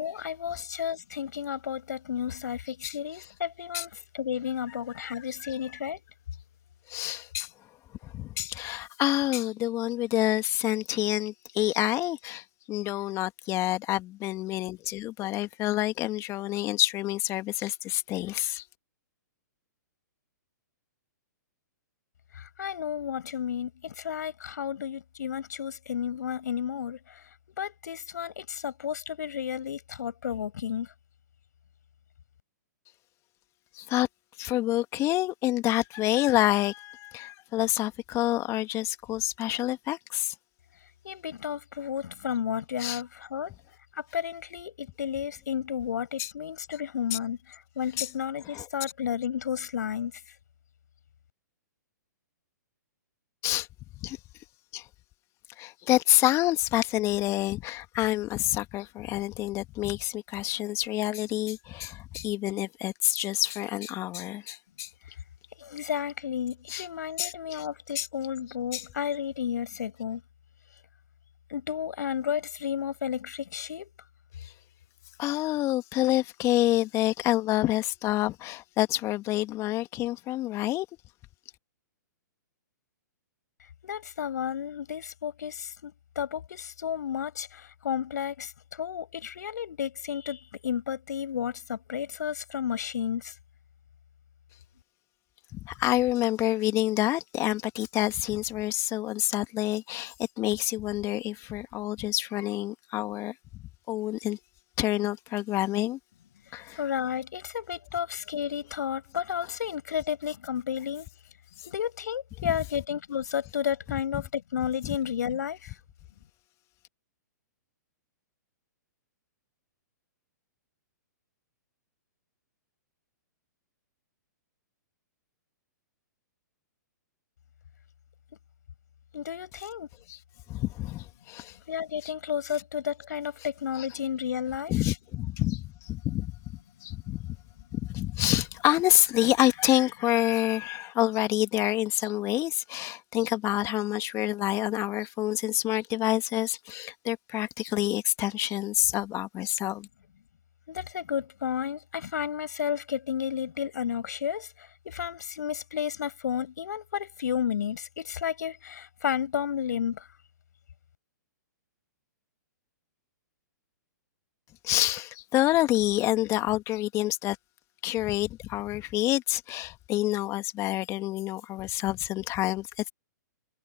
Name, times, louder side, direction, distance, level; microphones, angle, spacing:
voice 1, 0.0-6.0 22.6-27.0 27.6-30.9 41.0-43.5 44.1-47.4 47.8-50.1 65.6-70.2 71.5-73.9 83.8-88.5 88.8-93.3 106.8-111.1 111.6-115.7 129.1-129.9 131.7-134.7 150.7-154.5 154.8-160.0, left 9 dB, 65° left, 7.6 m, -32 dB
voice 2, 2.8-3.3 3.7-3.9 5.0-5.8 6.9-7.5 8.1-18.6 33.7-34.1 34.4-40.3 42.8-43.0 46.2-46.3 47.1-47.2 48.0-48.1 48.5-48.7 53.4-53.7 54.0-54.2 54.7-54.9 55.6-64.9 66.7-66.9 67.2-68.1 68.7-68.9 75.2-80.9 95.5-104.4 104.8-106.0 106.5-106.8 112.4-112.5 114.1-114.2 114.8-115.0 130.1-130.2 130.5-131.6 132.0-132.1 133.7-133.9 134.7-136.3 136.8-137.4 137.7-149.9 164.6-167.4 167.8-172.9, left 16 dB, 30° left, 2.4 m, -28 dB
figure-of-eight pair, 120°, 10 cm